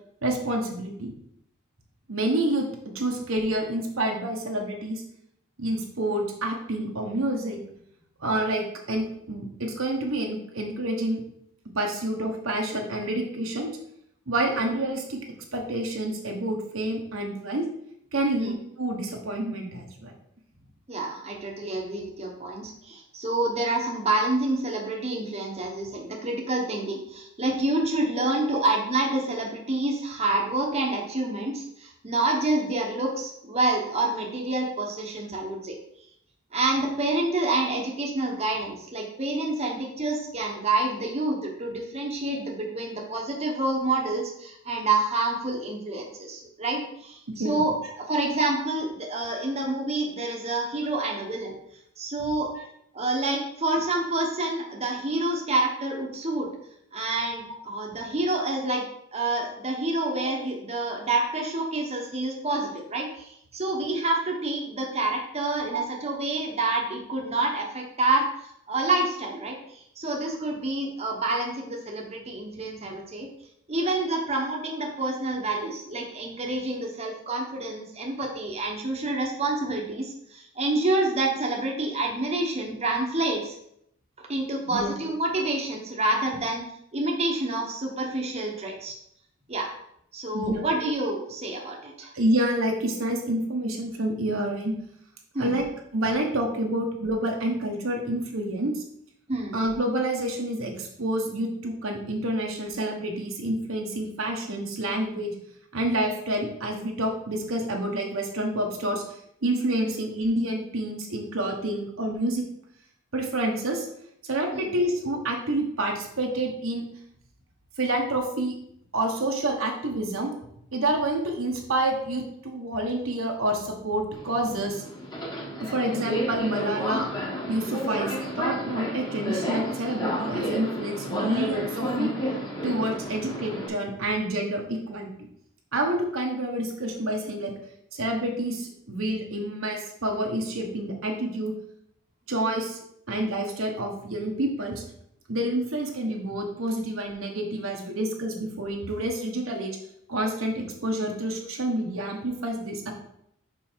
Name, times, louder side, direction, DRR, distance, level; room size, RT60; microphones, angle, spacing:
voice 1, 0.2-1.1 2.1-2.7 2.9-5.0 5.6-7.6 8.2-11.2 11.7-13.7 14.3-15.2 15.5-17.7 18.1-20.1 28.5-28.6 47.3-47.7 52.6-52.7 58.0-58.1 60.1-60.3 63.9-64.0 65.7-65.9 84.7-85.0 90.3-90.7 92.1-94.7 95.4-98.8 99.5-105.3 105.7-112.4 113.1-113.9 114.2-116.8 117.8-118.5 118.9-120.3 120.7-124.8 125.6-127.1 127.5-132.1 132.6-135.1 135.7-137.5 137.9-141.5 142.3-142.8 143.1-144.8 145.3-149.8 150.1-152.9, right 1 dB, 70° right, 1 dB, 1.2 m, -28 dB
voice 2, 20.9-35.8 36.5-51.5 52.0-52.5 52.9-56.5 56.9-58.8 59.1-68.2 68.7-73.3 73.7-83.6 84.3-86.6 86.9-88.9 89.5-89.7 90.1-92.1 95.3-95.6 99.3-99.6 114.5-114.7, right 2 dB, 30° right, -1 dB, 1.0 m, -28 dB
Subway metro underground, 124.1-133.7, equal, 20° left, 1.3 m, -31 dB
5.5 x 5.3 x 4.5 m, 0.73 s
head